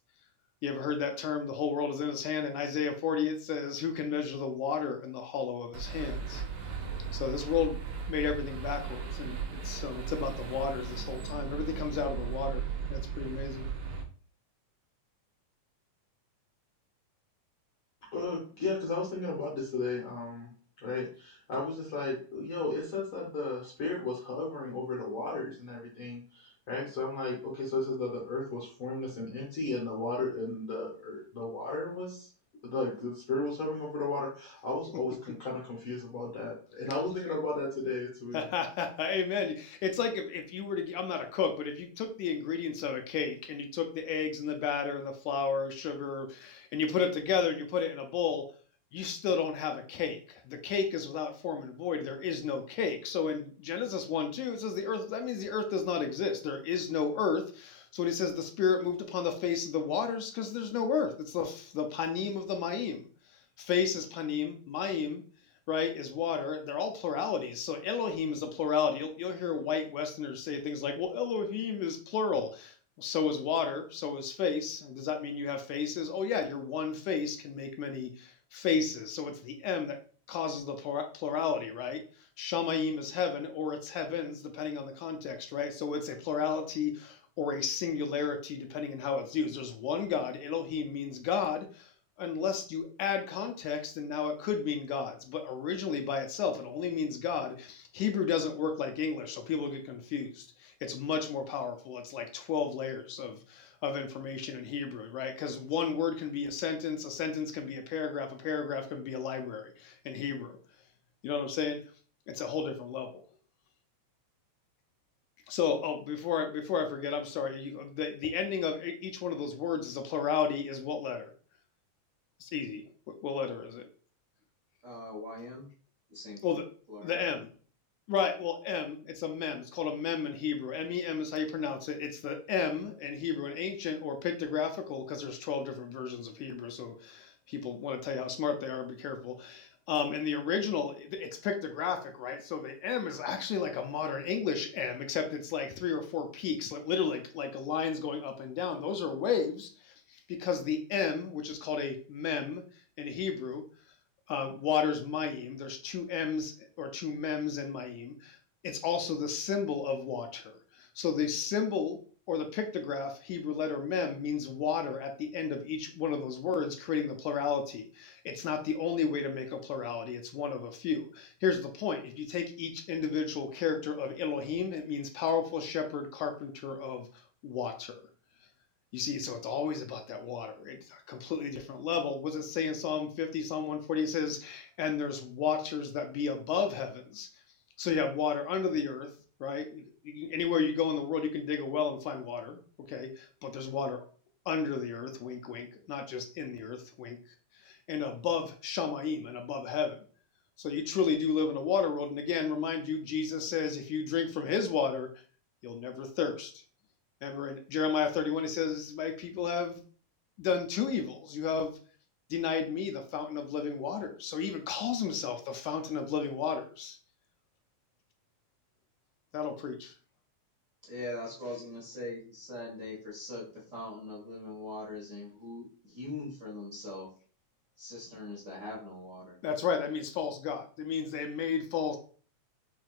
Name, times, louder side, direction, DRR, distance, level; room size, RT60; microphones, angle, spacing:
voice 1, 0.6-6.4 7.1-7.8 8.1-12.6 12.9-13.7 38.3-48.4 48.9-63.1 63.6-65.2 65.7-80.0 80.3-82.0 82.4-91.9 92.2-110.6 111.2-111.8 112.3-113.2 115.5-121.3 122.4-123.9 126.4-126.6 127.0-127.5 128.1-149.9 150.3-152.6 153.0-153.6 154.3-156.5 156.8-158.4 158.6-162.0 162.3-177.1 177.4-178.0 178.9-187.3 187.8-189.1 189.4-192.6 192.9-194.0 194.5-197.2 197.7-200.0 200.6-205.1 205.6-206.5 207.2-209.8 210.4-211.8 212.3-217.0 219.3-219.9 229.4-232.0, left 7 dB, 80° left, 5 dB, 1.9 m, -33 dB
sound 1, 5.7-14.0, right 7 dB, 75° right, 2.0 m, -36 dB
voice 2, 18.1-20.5 20.8-32.3 32.6-38.5, left 3 dB, 65° left, -3 dB, 1.3 m, -35 dB
voice 3, 124.8-125.6 126.1-126.6 126.9-127.4 220.8-227.1 227.8-229.3, left 2 dB, 45° right, -7 dB, 1.0 m, -42 dB
5.8 x 2.7 x 2.4 m, 0.41 s
omnidirectional pair, 3.5 m